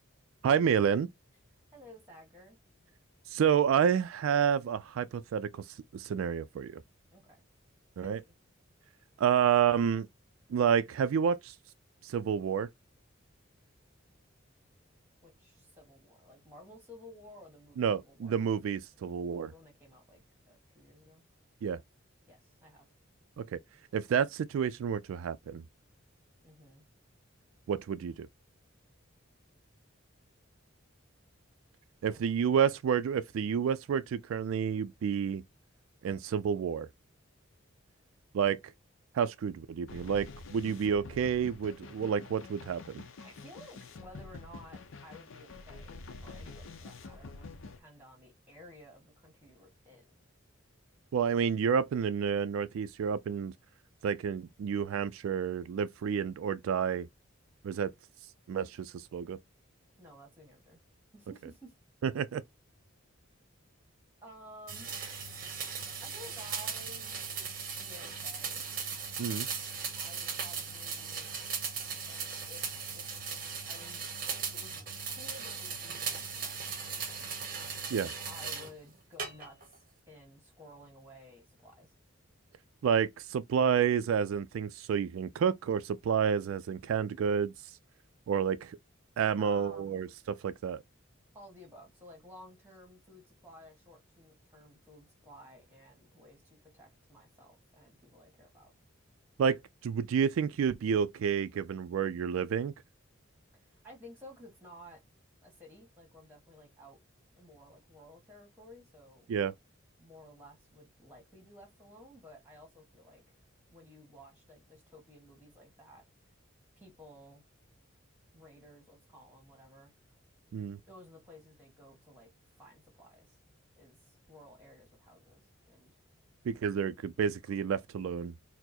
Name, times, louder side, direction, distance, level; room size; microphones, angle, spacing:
voice 1, 0.4-1.1 3.3-6.8 8.0-8.2 9.2-10.1 10.5-11.5 12.0-12.7 17.8-19.5 21.6-21.8 23.4-23.6 23.9-25.6 27.7-28.3 32.0-35.4 36.0-36.9 38.3-38.6 39.1-43.0 51.1-53.5 54.0-57.1 57.6-57.9 58.5-59.4 62.0-62.4 69.2-69.5 77.9-78.1 82.8-87.5 88.3-88.8 89.2-90.8 99.4-102.7 109.3-109.5 120.5-120.8 126.4-128.3, right 7 dB, 75° right, 0.3 m, -29 dB
voice 2, 1.7-2.6 7.1-7.5 8.0-8.4 15.2-18.4 19.5-21.2 22.3-22.9 26.4-26.8 32.1-32.6 33.4-33.7 43.2-50.3 60.0-60.8 61.1-61.7 64.2-64.9 66.0-68.7 70.0-71.3 72.1-72.6 72.9-73.1 73.7-74.0 74.4-77.3 78.3-81.9 89.4-90.1 91.3-98.7 103.5-105.0 105.4-107.0 107.3-109.3 110.0-113.3 113.7-116.0 116.7-117.4 118.3-120.2 120.9-123.4 123.8-125.9, equal, 10° right, 1.6 m, -54 dB
sound 1, 39.9-47.8, left 3 dB, 70° left, 0.5 m, -47 dB
sound 2, 64.7-78.7 79.2-79.7, right 6 dB, 40° right, 0.8 m, -38 dB
4.3 x 2.0 x 4.2 m
head